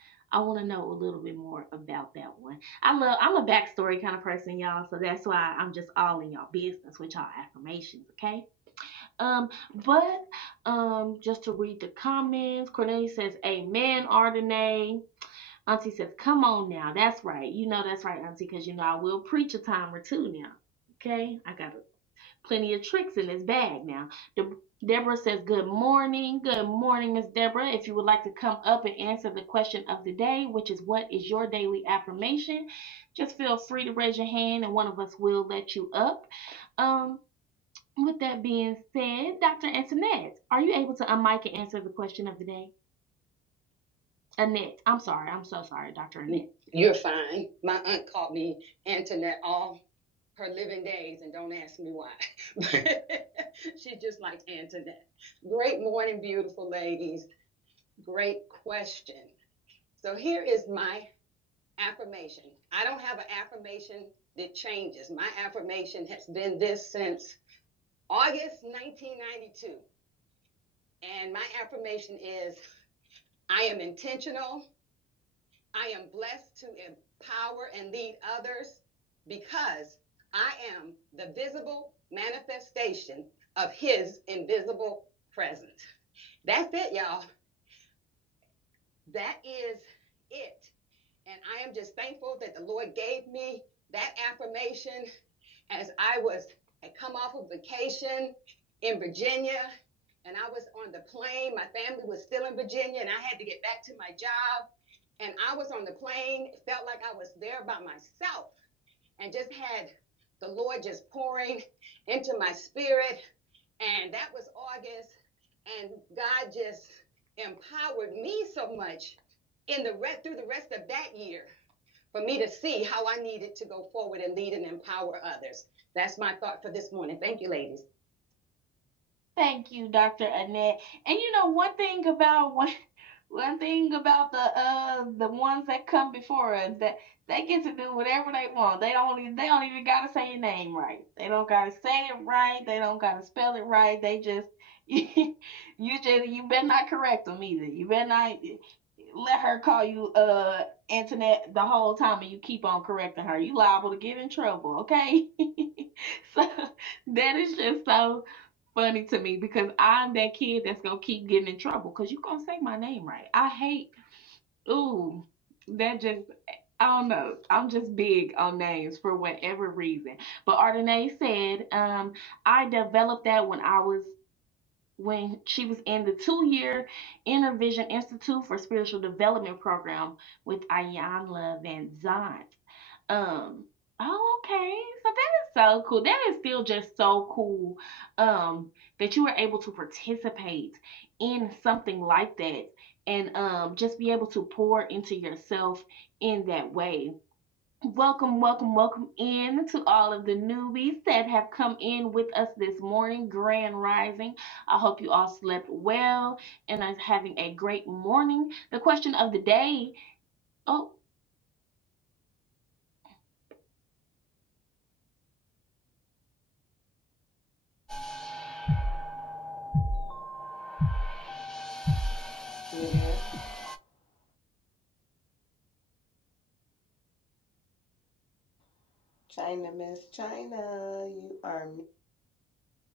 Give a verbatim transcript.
I want to know a little bit more about that one. I love, I'm a backstory kind of person, y'all, so that's why I'm just all in y'all business with y'all affirmations, okay? Um, but, um, just to read the comments, Cornelia says, amen, Ardenae. Auntie says, come on now. That's right. You know that's right, Auntie, because, you know, I will preach a time or two now, okay? I got plenty of tricks in this bag now. De- Deborah says, good morning. Good morning, Miss Deborah. If you would like to come up and answer the question of the day, which is what is your daily affirmation, just feel free to raise your hand and one of us will let you up. Um, with that being said, Doctor Antoinette, are you able to unmic and answer the question of the day? Annette, I'm sorry. I'm so sorry, Doctor Annette. You're fine. My aunt called me Antoinette all her living days, and don't ask me why. She just liked Antoinette. Great morning, beautiful ladies. Great question. So here is my affirmation. I don't have an affirmation that changes. My affirmation has been this since August nineteen ninety-two. And my affirmation is, I am intentional. I am blessed to empower and lead others because I am the visible manifestation of his invisible presence. That's it, y'all. That is it. And I am just thankful that the Lord gave me that affirmation as I was had come off of vacation in Virginia, and I was on the plane. My family was still in Virginia, and I had to get back to my job. And I was on the plane. It felt like I was there by myself, and just had the Lord just pouring into my spirit. And that was August, and God just empowered me so much in the rest, through the rest of that year for me to see how I needed to go forward and lead and empower others. That's my thought for this morning. Thank you, ladies. Thank you, Doctor Annette. And you know, one thing about one, one thing about the uh the ones that come before us, that they get to do whatever they want. They don't even they don't even gotta say your name right. They don't gotta say it right. They don't gotta spell it right. They just you just you better not correct them either. You better not let her call you uh Antoinette the whole time and you keep on correcting her. You liable to get in trouble, okay? So that is just so funny to me, because I'm that kid that's gonna keep getting in trouble because you're gonna say my name right. I hate, ooh, that just, I don't know. I'm just big on names for whatever reason. But Ardenae said, um, I developed that when I was when she was in the two-year Inner Vision Institute for Spiritual Development program with Iyanla Vanzant. Um, oh, okay. So that is so cool. That is still just so cool um, that you were able to participate in something like that and um, just be able to pour into yourself in that way. Welcome, welcome, welcome in to all of the newbies that have come in with us this morning. Grand Rising. I hope you all slept well and are having a great morning. The question of the day, oh, yeah. China, Miss China, you are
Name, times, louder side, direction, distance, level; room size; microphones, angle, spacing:
voice 1, 0.0-8.4 8.8-20.5 21.0-21.8 22.2-24.6 24.8-37.2 38.0-42.7 44.4-46.4 129.4-148.7 149.1-155.7 156.0-158.5 158.8-163.8 164.1-164.4 164.7-165.2 165.7-174.1 175.0-182.4 182.7-183.6 184.0-188.7 189.0-197.1 197.8-210.1 210.7-210.9, right 8 dB, 65° right, 0.5 m, -28 dB
voice 2, 46.7-49.8 50.4-57.2 58.1-59.3 60.0-61.1 61.8-64.1 64.4-67.3 68.1-69.8 71.0-72.8 73.1-73.2 73.5-74.6 75.7-76.9 77.2-78.7 79.3-79.9 80.3-81.8 82.1-83.2 83.6-84.9 85.3-87.3 89.1-90.0 90.3-90.5 91.3-93.6 93.9-95.2 95.4-96.4 96.9-98.3 98.8-99.8 100.2-104.6 105.2-108.4 109.2-109.9 110.4-113.3 113.8-115.0 115.7-117.0 117.4-119.1 119.7-121.6 122.1-125.6 125.9-127.8, right 4 dB, 35° right, 0.8 m, -33 dB
sound 1, 217.9-223.8, left 1 dB, 5° left, 0.3 m, -32 dB
voice 3, 222.7-223.2 229.3-231.8, left 4 dB, 35° left, 0.8 m, -37 dB
2.3 x 2.3 x 3.1 m
cardioid pair, 110°, 17 cm